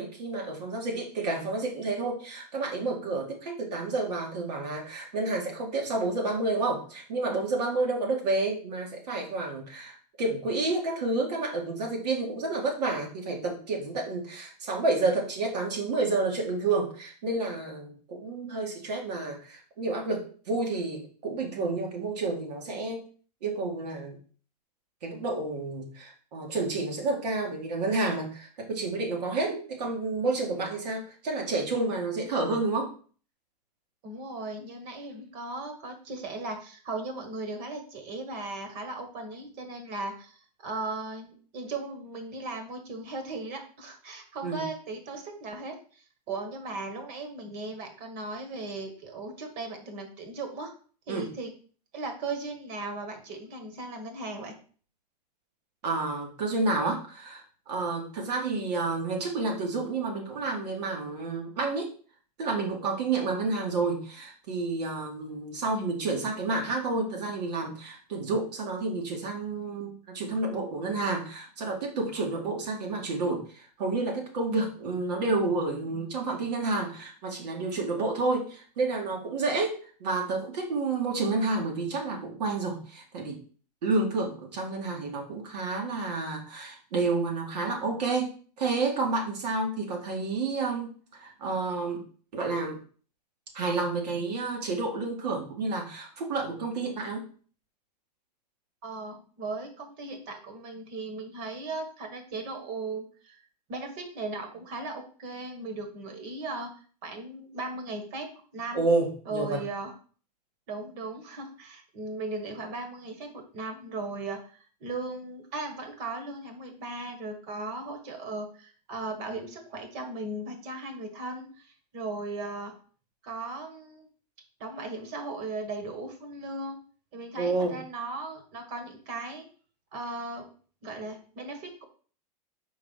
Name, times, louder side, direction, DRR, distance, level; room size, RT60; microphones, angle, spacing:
voice 1, 0.0-23.0 23.4-24.2 25.0-32.9 44.4-44.6 51.1-51.3 55.8-61.9 62.4-83.4 83.8-88.3 88.6-92.0 92.3-92.8 93.5-97.2 108.7-109.6 127.4-127.8, right 3 dB, 75° right, 1 dB, 2.1 m, -30 dB
voice 2, 34.0-50.7 51.1-51.5 51.9-54.5 98.8-103.4 103.7-106.7 107.0-108.9 109.3-109.9 110.7-122.7 123.2-124.1 124.6-126.8 127.1-129.5 129.9-130.5 130.8-131.8, right 3 dB, 45° right, 5 dB, 1.7 m, -37 dB
4.7 x 3.7 x 5.6 m, 0.42 s
hypercardioid pair, 125°, 21 cm